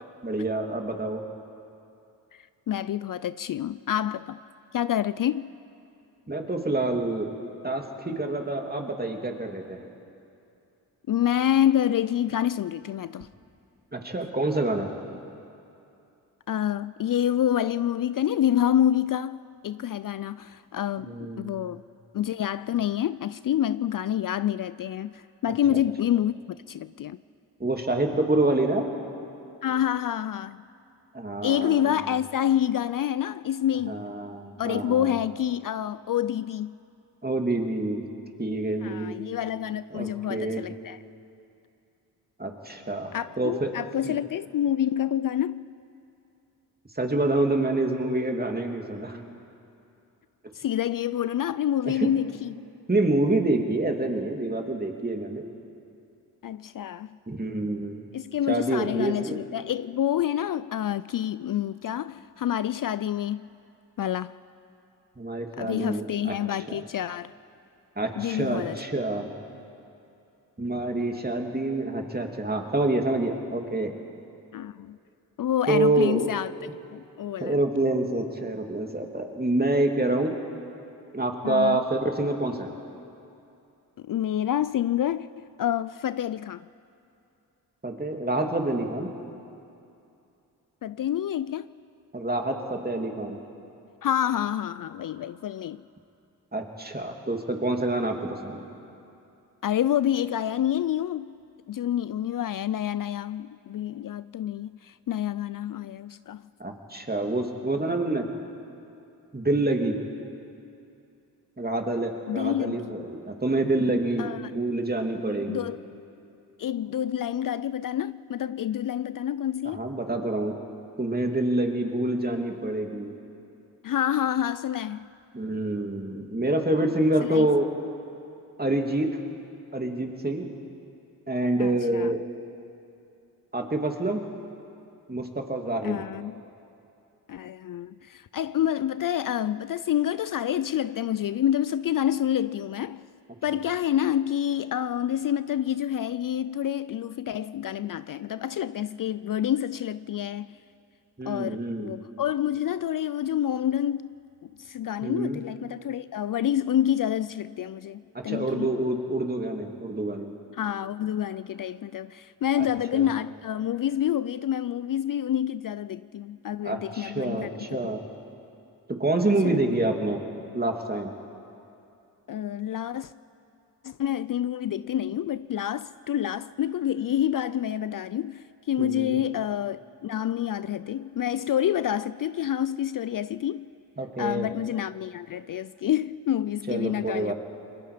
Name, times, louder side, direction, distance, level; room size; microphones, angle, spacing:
voice 1, 0.2-1.2 6.3-7.3 7.6-9.8 13.9-14.9 21.0-21.6 25.7-25.8 27.6-28.9 31.1-32.1 33.9-35.2 37.2-38.0 38.4-39.2 39.9-40.6 42.4-43.1 43.4-43.7 44.0-44.1 47.0-49.2 51.9-52.1 52.9-55.5 57.3-58.0 58.5-59.4 65.2-66.3 66.7-66.8 68.0-69.3 70.6-73.9 75.7-76.3 77.4-80.4 81.1-82.7 87.8-89.1 92.1-93.4 96.5-98.6 106.6-108.3 109.3-110.0 111.6-115.7 119.7-120.6 121.0-123.2 125.3-127.7 128.6-129.2 129.7-130.5 131.3-132.2 133.5-134.2 135.1-136.0 151.2-151.9 155.0-155.4 158.1-160.3 162.6-162.7 162.9-163.1 166.6-168.0 168.9-170.2 170.5-171.1 178.8-179.2 184.0-184.5 186.7-187.3, right 2 dB, 25° right, 2.8 m, -27 dB
voice 2, 2.3-4.4 4.7-5.5 11.1-13.3 16.5-21.8 22.1-26.4 26.7-27.2 29.6-30.6 31.4-34.0 34.6-36.8 38.8-41.0 43.1-45.8 50.5-52.6 56.4-57.2 58.1-63.5 64.0-64.4 65.6-67.3 68.2-68.8 74.5-75.0 75.4-76.5 76.9-77.6 81.4-81.8 84.0-86.6 90.8-91.7 94.0-95.8 99.6-101.3 101.7-106.4 112.3-113.0 114.2-114.5 115.5-115.8 116.6-119.8 123.8-125.1 127.2-127.5 131.6-132.1 135.8-136.3 137.3-143.0 143.4-150.6 151.3-154.1 154.4-158.7 160.6-167.8 169.4-169.6 172.3-173.1 173.8-183.7 184.2-187.3, left 11 dB, 55° left, 0.5 m, -28 dB
28.0 x 21.0 x 5.1 m
cardioid pair, 45°, 40 cm